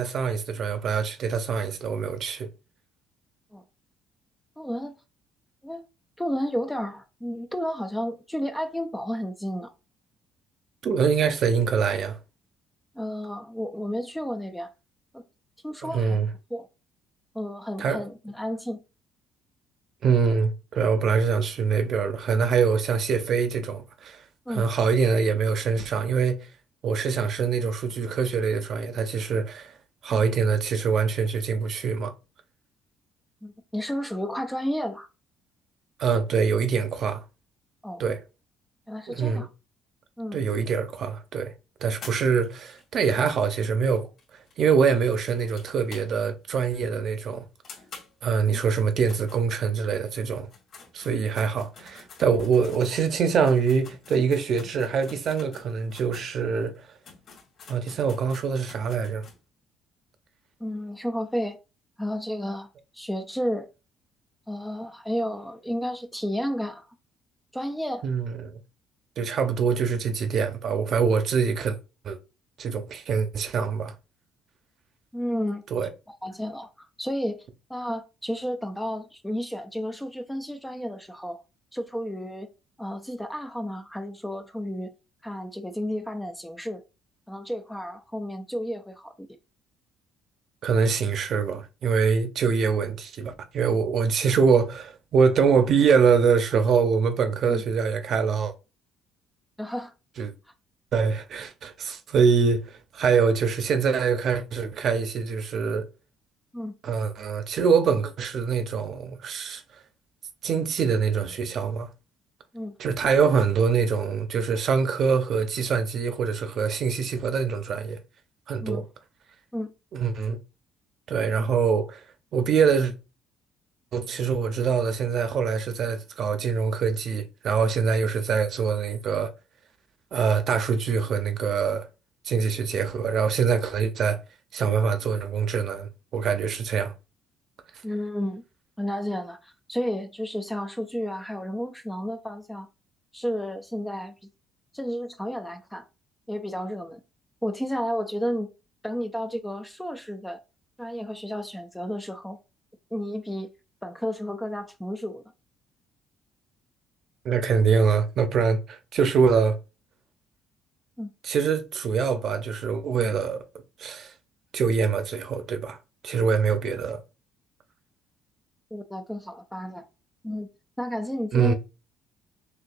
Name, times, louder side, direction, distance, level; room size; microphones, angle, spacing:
voice 1, 0.0-2.5 10.8-12.2 15.8-16.3 17.8-18.0 20.0-24.2 24.5-26.5 26.8-29.7 30.0-32.1 36.0-37.2 38.0-38.2 39.1-39.5 40.3-41.5 41.8-44.1 44.6-47.4 48.2-50.5 50.9-56.7 57.7-59.3 68.0-68.6 69.2-71.8 72.0-72.2 72.6-73.9 75.7-75.9 90.6-98.5 100.2-100.3 100.9-105.9 106.8-109.6 110.4-111.9 112.8-118.0 118.5-118.8 119.9-120.4 121.1-122.0 122.3-122.9 123.9-129.3 130.1-131.9 132.2-134.2 134.5-136.9 157.2-159.6 161.2-163.4 163.8-164.1 164.5-165.8 166.0-167.0 171.3-171.5, right 6 dB, 45° right, 0.7 m, -24 dB
voice 2, 4.6-4.9 5.6-5.8 6.2-9.7 12.9-14.7 15.1-15.2 15.6-16.2 16.5-16.7 17.3-18.8 24.5-24.7 30.1-30.2 33.4-35.1 37.8-38.0 38.9-39.5 40.2-40.4 48.5-48.6 60.6-61.6 62.0-62.7 62.9-63.7 64.5-66.9 67.5-68.0 75.1-75.6 76.2-81.4 81.7-82.5 82.8-84.9 85.2-86.8 87.3-89.3 97.5-97.6 99.6-99.9 106.5-106.7 112.5-112.7 118.6-118.8 119.5-119.7 137.8-138.4 138.8-142.7 143.1-144.1 144.7-145.8 146.3-147.0 147.4-148.5 148.8-150.4 150.8-152.4 152.9-153.5 153.8-155.2 161.0-161.1 168.7-169.8 170.2-170.5 170.8-171.5, equal, 5° left, 0.4 m, -32 dB
sound 1, 42.0-46.4 46.7-46.8 47.1-47.2 47.6-50.0 50.4-56.3 56.7-56.8 57.0-59.4, left 5 dB, 40° left, 2.1 m, -49 dB
6.5 x 2.7 x 2.6 m
cardioid pair, 160°, 0 cm